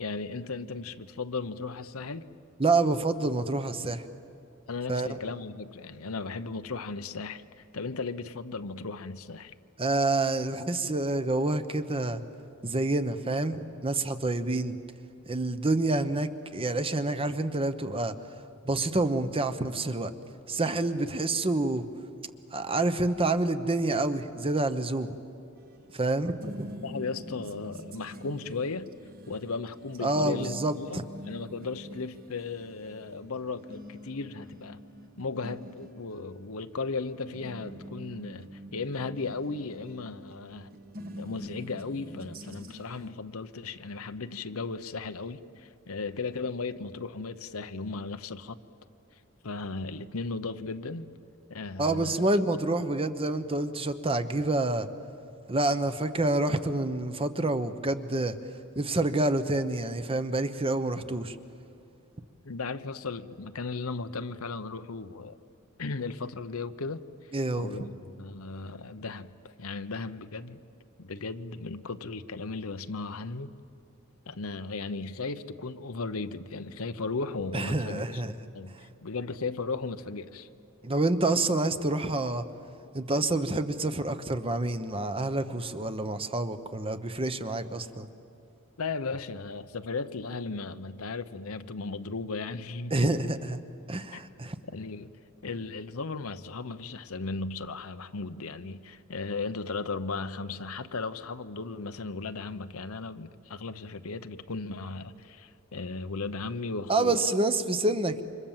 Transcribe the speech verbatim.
يعني انت انت مش بتفضل مطروح على الساحل؟ لا، بفضل مطروح على الساحل. انا نفس فاهم. الكلام على فكره، يعني انا بحب مطروح عن الساحل. طب انت ليه بتفضل مطروح عن الساحل؟ أه بحس جوها كده زينا، فاهم، ناسها طيبين. الدنيا هناك يعني العيشة هناك، عارف انت، لا بتبقى بسيطة وممتعة في نفس الوقت. الساحل بتحسه، عارف انت، عامل الدنيا قوي زيادة عن اللزوم، فاهم. صاحبي يا اسطى محكوم شويه، وهتبقى محكوم اه بالطريقه اللي انت بالظبط. فيها، يعني ما تقدرش تلف بره كتير، هتبقى مجهد. و- والقريه اللي انت فيها هتكون يا اما هاديه قوي يا اما مزعجه قوي. فانا فانا بصراحه ما فضلتش، يعني ما حبيتش جو الساحل قوي. آه، كده كده ميه مطروح وميه الساحل هم على نفس الخط، فالاتنين نضاف جدا. اه بس مية آه، مطروح بجد زي ما انت قلت شط عجيبة. لا انا فاكر انا رحت من فترة وبجد نفسي ارجع له تاني، يعني فاهم، بقالي كتير قوي ما رحتوش. انت عارف اصلا المكان اللي انا مهتم فعلا اروحه الفترة الجاية وكده؟ ايه هو؟ هو آه، دهب. يعني دهب بجد بجد، من كتر الكلام اللي بسمعه عنه انا يعني خايف تكون اوفر ريتد، يعني خايف اروح وما اتفاجئش. يعني بجد خايف اروح وما اتفاجئش. طب انت اصلا عايز تروحها؟ انت اصلا بتحب تسافر اكتر مع مين، مع اهلك وس- ولا مع اصحابك، ولا بيفرقش معاك اصلا؟ لا يا باشا، سفريات الاهل ما, ما انت عارف ان هي بتبقى مضروبة يعني. يعني ال- السفر مع الصحاب ما فيش احسن منه بصراحه يا محمود. يعني آه، انتوا ثلاثة أربعة خمسة، حتى لو صحابك دول مثلا ولاد عمك. يعني أنا أغلب سفرياتي بتكون مع آه، ولاد عمي اه بس وأخويا. ناس في سنك.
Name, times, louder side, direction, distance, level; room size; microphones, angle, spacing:
voice 1, 0.0-2.3 4.7-7.4 7.7-9.5 26.8-28.9 29.3-34.8 35.2-40.7 41.2-48.6 49.4-51.1 51.5-52.4 62.4-65.4 65.8-67.3 67.6-70.6 71.0-73.5 74.3-78.2 78.5-78.7 79.0-80.5 88.8-93.2 94.1-94.2 94.7-95.1 95.4-107.2, left 4 dB, 85° left, 0.9 m, -36 dB
voice 2, 2.6-4.0 4.9-5.1 9.8-12.2 12.6-14.8 15.3-18.1 18.6-20.1 20.5-21.8 22.5-25.1 25.9-26.7 30.0-31.0 51.8-54.9 55.5-58.4 58.8-61.4 67.3-67.7 77.5-78.3 80.8-82.4 82.9-88.1 92.9-93.6 93.9-94.6 106.9-108.2, right 2 dB, 25° right, 1.0 m, -28 dB
sound 1, 25.6-43.1, equal, 45° right, 1.3 m, -46 dB
29.0 x 26.0 x 7.4 m
head